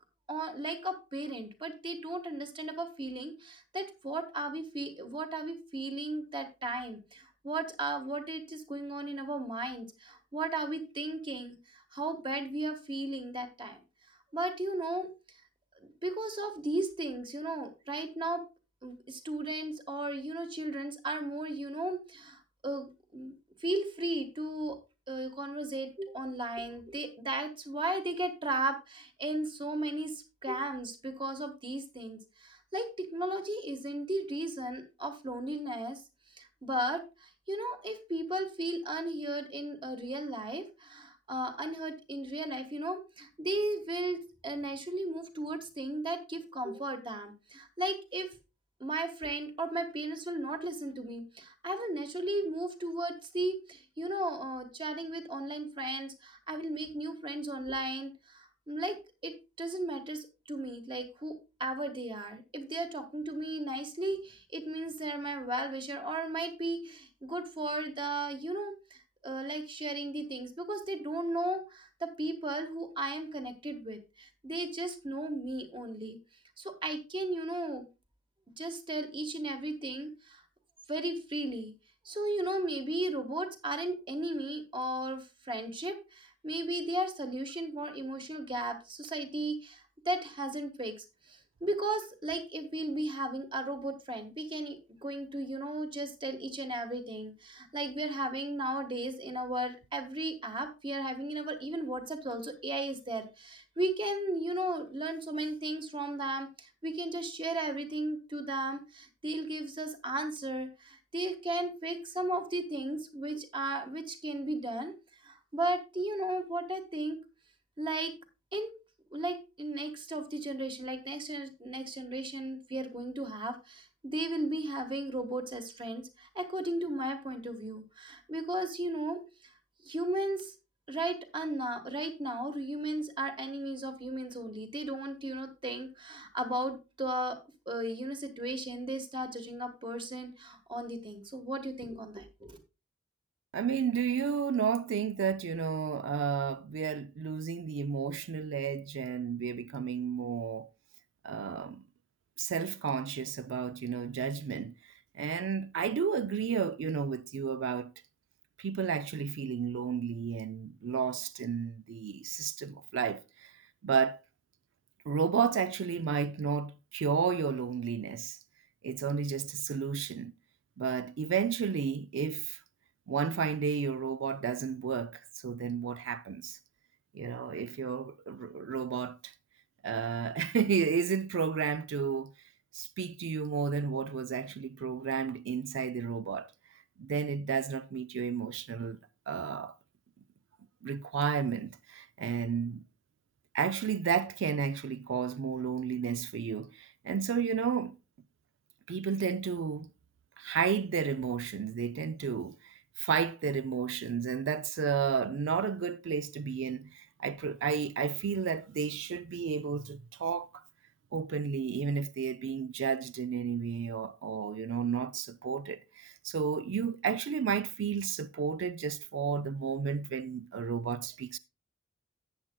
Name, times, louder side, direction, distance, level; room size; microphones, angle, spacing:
voice 1, 0.3-13.8 14.3-15.1 16.0-18.4 18.8-23.3 23.6-24.8 25.1-36.0 36.4-48.3 48.8-76.2 76.6-77.9 78.6-80.4 80.9-81.7 82.0-114.9 115.2-117.2 117.8-118.1 118.5-118.7 119.1-129.2 129.8-130.5 130.9-137.4 137.7-142.6, right 1 dB, 25° right, 1.3 m, -35 dB
voice 2, 143.5-150.7 151.2-151.8 152.4-157.9 158.6-163.5 163.8-164.2 165.1-168.4 168.8-170.3 170.8-172.6 173.1-176.6 177.1-179.3 179.8-182.3 182.7-186.5 187.0-189.0 189.3-189.7 190.8-192.8 193.5-198.0 198.9-199.9 200.4-210.6 211.1-221.4, right 6 dB, 85° right, 0.4 m, -32 dB
13.5 x 8.8 x 2.2 m
head